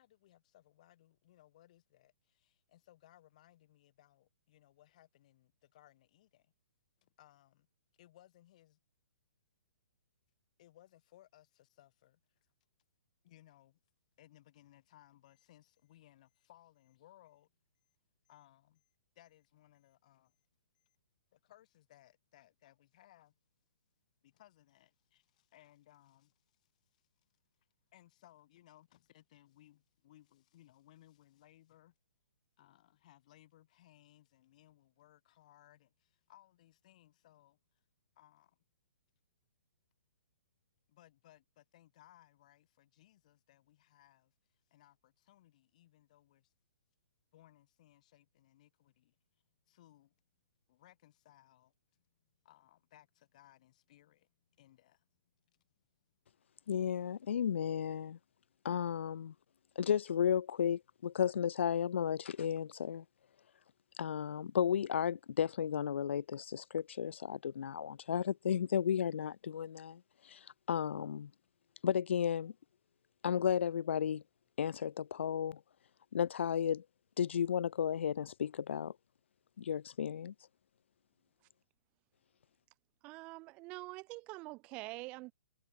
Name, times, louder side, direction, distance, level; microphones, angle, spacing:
voice 1, 0.0-6.5 7.0-7.7 8.0-8.8 10.6-12.2 13.2-13.8 14.2-17.5 18.3-18.8 19.1-20.4 21.3-23.4 24.2-27.3 27.9-31.9 32.6-37.8 38.2-38.6 40.9-46.5 47.3-49.2 49.7-50.1 50.7-55.1 55.4-55.8, left 14 dB, 30° left, 2.6 m, -64 dB
voice 2, 56.7-58.2 58.6-59.3 59.8-63.0 64.0-71.3 71.8-72.5 73.2-74.2 74.6-75.6 76.1-76.8 77.2-78.9 79.6-80.3, left 8 dB, 55° left, 0.4 m, -33 dB
voice 3, 83.0-85.3, right 23 dB, 15° right, 0.7 m, -45 dB
hypercardioid pair, 180°, 8 cm